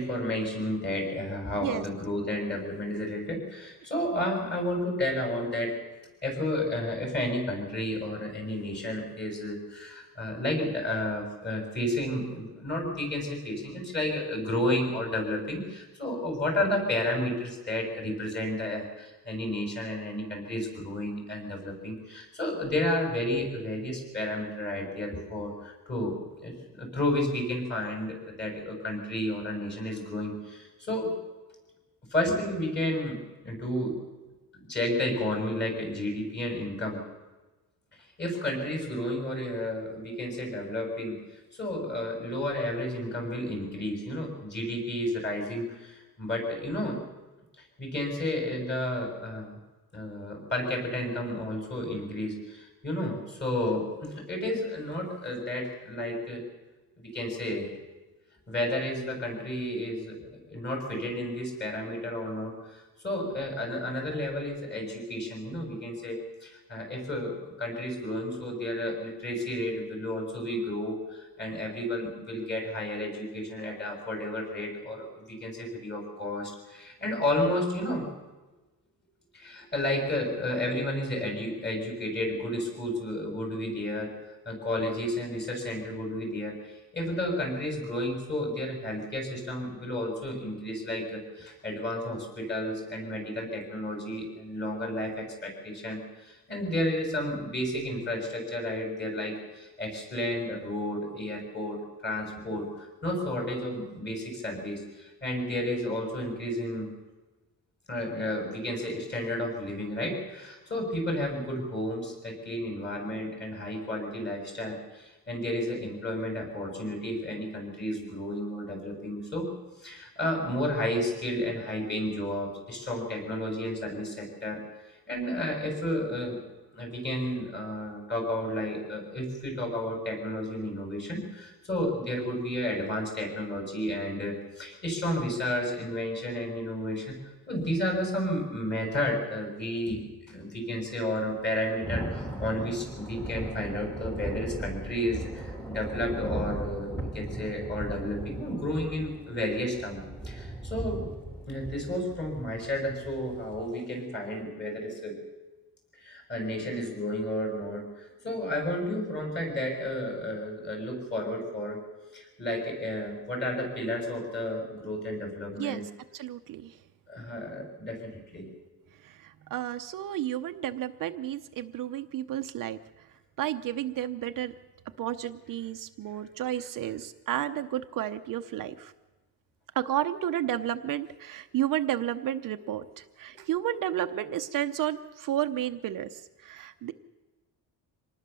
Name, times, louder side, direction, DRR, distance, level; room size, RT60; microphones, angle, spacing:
voice 1, 0.0-5.8 6.2-26.2 26.4-31.1 32.1-34.0 34.5-37.1 38.2-41.2 41.6-47.0 47.8-49.6 49.9-56.5 57.0-57.7 58.5-78.1 79.3-106.9 107.9-119.5 119.8-124.6 125.1-126.4 126.8-140.0 140.3-151.1 151.5-155.2 155.9-161.8 162.1-165.8 167.1-168.5, left 1 dB, 25° left, 2 dB, 6.9 m, -32 dB
Thunder / Rain, 141.3-153.7, right 1 dB, 5° left, 1.9 m, -38 dB
voice 2, 166.1-166.8 169.0-172.8 173.4-174.5 175.0-178.9 179.8-186.9, right 12 dB, 55° right, 8 dB, 0.8 m, -32 dB
26.0 x 19.0 x 7.0 m, 1.1 s
cardioid pair, 165°, 39 cm